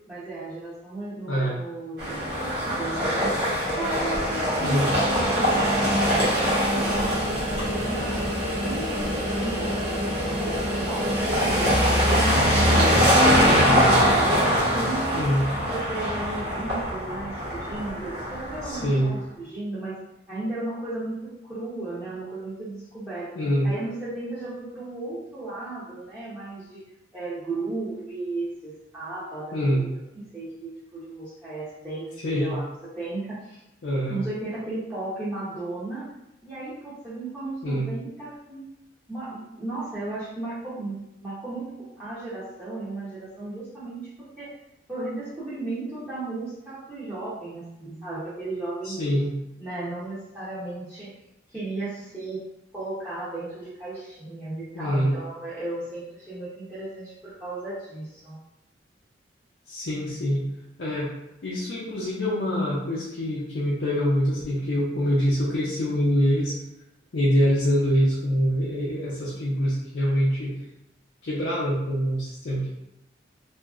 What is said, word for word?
Mas é, a geração mais É. do do meu pai, Hum. ela Hum. produzia coisas fugindo, eles faziam Sim. alimentos fugindo, mas ainda era uma coisa muito crua, né, uma coisa muito descoberta. Aí Uhum. anos setenta já foi para um outro lado, né, mais de, eh, groove, esses ABBA da vida, Hum. nunca pensei que tipo de música é essa, dance, sei lá, Sim. nos setenta. Nos Aham. oitenta aquele pop Madonna, e aí putz, você vem para os anos Hum. noventa com uma nossa, eu acho que marcou mu marcou muito a geração e uma geração justamente porque foi o redescobrimento da música para o jovem, assim, sabe, para aquele jovem que, Sim. né, não necessariamente queria se colocar dentro de caixinhas e tal, Uhum. então eu sempre achei muito interessante por causa disso. Sim, sim. É, isso inclusive é uma coisa que que me pega muito, assim, porque eu, como eu disse, eu cresci ouvindo eles, idealizando eles como, eh, essas figuras que realmente quebraram com o sistema que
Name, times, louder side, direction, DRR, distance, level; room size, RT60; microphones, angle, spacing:
voice 1, 0.1-2.3 2.6-7.1 7.8-11.7 12.0-15.2 15.5-20.0 20.3-23.4 23.6-26.8 27.1-29.9 30.1-32.1 32.4-32.7 33.0-33.6 34.1-36.1 36.4-38.7 39.1-44.6 44.9-49.2 49.6-51.1 51.5-52.4 52.7-58.4, right 2 dB, 10° right, -12 dB, 0.6 m, -35 dB
voice 2, 1.3-1.6 4.6-4.9 15.1-15.5 18.6-19.1 23.4-23.7 29.5-29.9 32.2-32.6 33.8-34.2 37.6-37.9 48.8-49.3 54.7-55.1 59.7-60.4 60.8-61.1 61.4-66.6 67.1-70.5 71.2-72.7, equal, 60° left, -6 dB, 0.5 m, -24 dB
sound 1, 2.0-19.0, equal, 60° right, 1.1 m, -23 dB
2.7 x 2.5 x 2.3 m, 0.92 s
head